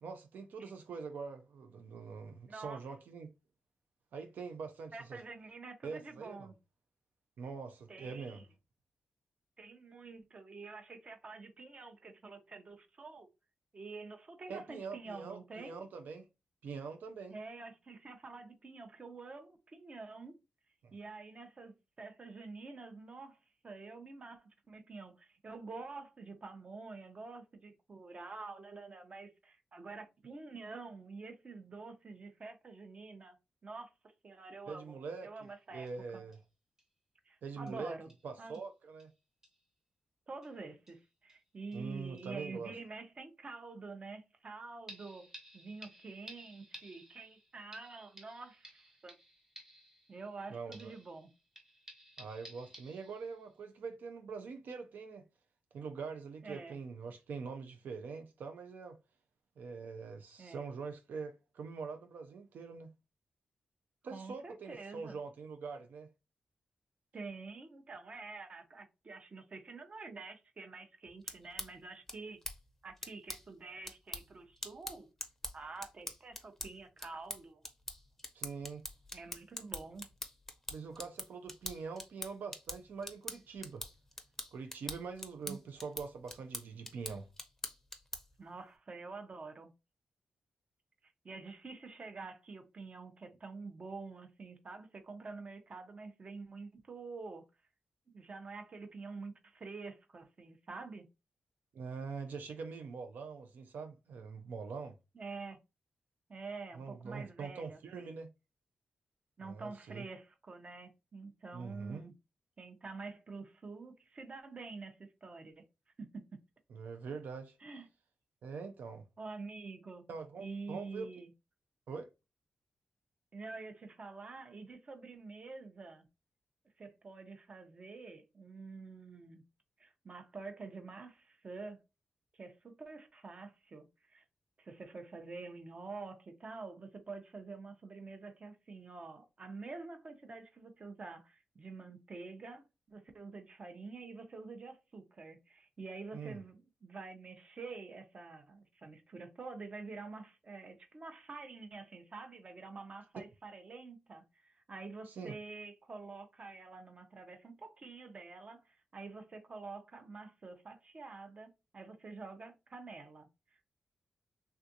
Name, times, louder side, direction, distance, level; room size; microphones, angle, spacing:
voice 1, 0.0-3.3 4.1-5.2 5.8-6.5 7.4-8.4 14.5-16.3 16.6-17.4 20.8-20.9 34.7-35.3 35.7-36.4 37.4-38.0 38.2-39.1 41.7-42.7 50.5-50.9 52.2-55.3 55.7-59.0 59.6-62.9 64.0-66.1 78.3-78.8 80.7-83.8 84.5-87.3 101.7-105.0 106.8-108.3 109.4-110.0 111.5-112.1 116.7-117.6 118.4-119.1 120.1-121.1 121.9-122.1 146.1-146.4 155.1-155.3, right 5 dB, 85° right, 0.4 m, -44 dB
voice 2, 2.5-2.8 4.9-6.6 7.9-8.5 9.6-13.3 13.7-15.8 17.3-20.4 20.9-23.4 23.6-33.4 33.6-33.9 34.2-35.9 36.1-36.2 37.3-38.1 38.4-38.6 40.3-45.3 45.5-49.2 50.1-51.3 56.4-56.8 60.4-60.7 64.1-65.2 67.1-72.4 72.8-75.1 75.5-77.6 79.1-80.1 85.5-85.6 88.4-89.7 91.0-97.5 98.1-101.1 105.1-105.6 106.3-108.2 109.4-112.1 112.6-115.7 116.0-116.4 117.6-117.9 119.2-120.0 120.4-121.3 123.3-126.1 126.8-129.4 129.8-131.8 132.3-134.2 134.6-142.6 142.9-163.7, right 3 dB, 40° right, 0.7 m, -48 dB
sound 1, 35.4-35.5 35.9-36.0 36.3-36.4 36.8-36.9 37.7-37.8 38.1-38.3 38.5-38.7 39.0-39.1 39.4-39.6 40.4-40.5 40.9-41.4 41.7-41.8 42.2-42.3 44.9-50.4 50.7-53.5 53.9-54.0, right 1 dB, 15° right, 0.9 m, -56 dB
sound 2, 71.0-88.4, left 1 dB, 10° left, 0.6 m, -46 dB
3.4 x 2.5 x 2.6 m
wide cardioid pair, 105°, 3 cm